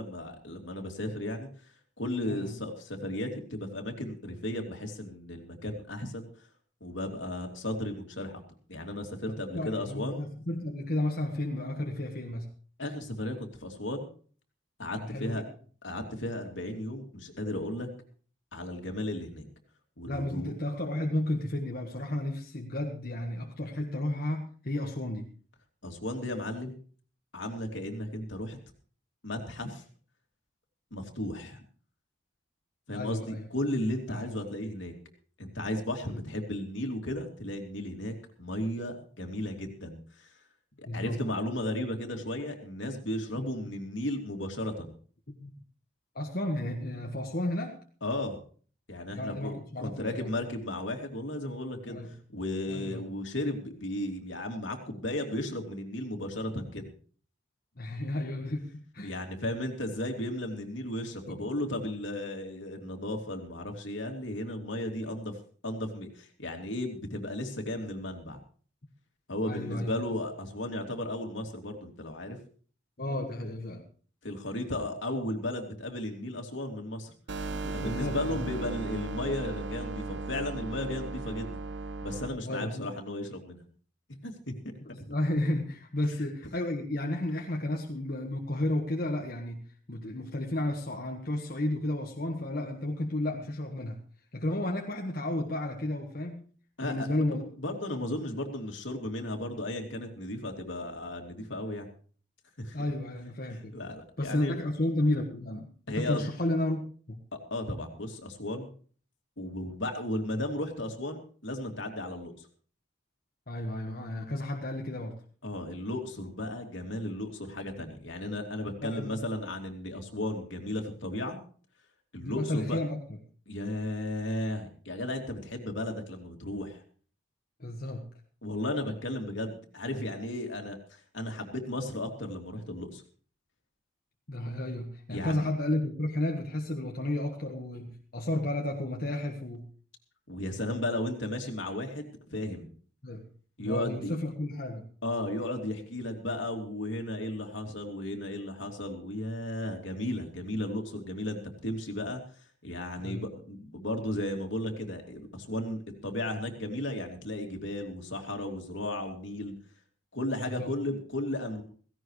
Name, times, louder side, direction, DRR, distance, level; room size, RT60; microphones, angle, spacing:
voice 1, 0.0-1.5 2.0-6.3 6.8-8.3 8.7-10.2 12.8-14.1 14.8-15.4 15.8-17.9 18.5-19.5 20.0-20.5 25.8-26.8 27.3-28.6 29.2-29.8 30.9-31.6 32.9-34.9 35.4-38.1 38.4-40.3 40.8-44.9 48.0-48.4 48.9-52.0 52.3-56.9 59.0-65.4 65.6-68.4 69.3-72.4 74.2-77.1 77.7-81.6 82.0-83.6 84.2-84.5 96.8-97.1 97.6-101.9 102.6-102.8 103.7-104.5 105.9-106.3 107.5-108.7 109.4-112.5 115.4-121.4 122.1-122.8 123.5-126.8 128.4-133.0 135.1-135.5 140.3-142.7 143.6-144.2 145.0-152.2 152.6-159.5 160.1-161.6, left 1 dB, 75° left, 3 dB, 2.8 m, -35 dB
voice 2, 9.5-12.5 15.0-15.4 20.1-25.3 32.9-33.4 34.1-34.5 36.1-36.2 40.9-41.2 43.4-43.7 45.3-45.5 46.2-47.8 49.1-50.3 51.9-52.1 52.7-53.0 57.8-59.1 61.3-61.4 69.4-69.9 73.0-73.8 77.5-78.4 82.4-82.9 84.8-89.6 89.9-94.0 94.3-96.5 96.8-97.5 102.7-103.8 104.2-106.8 107.1-107.2 110.3-110.4 113.5-115.2 118.6-119.2 122.2-123.0 127.6-128.1 134.3-139.7 143.0-143.3 143.6-144.9 153.0-153.3 160.4-160.7, left 1 dB, 50° left, 0 dB, 1.6 m, -32 dB
sound 1, 77.3-82.3, right 3 dB, 60° right, 0.9 m, -36 dB
16.5 x 16.5 x 3.3 m, 0.43 s
head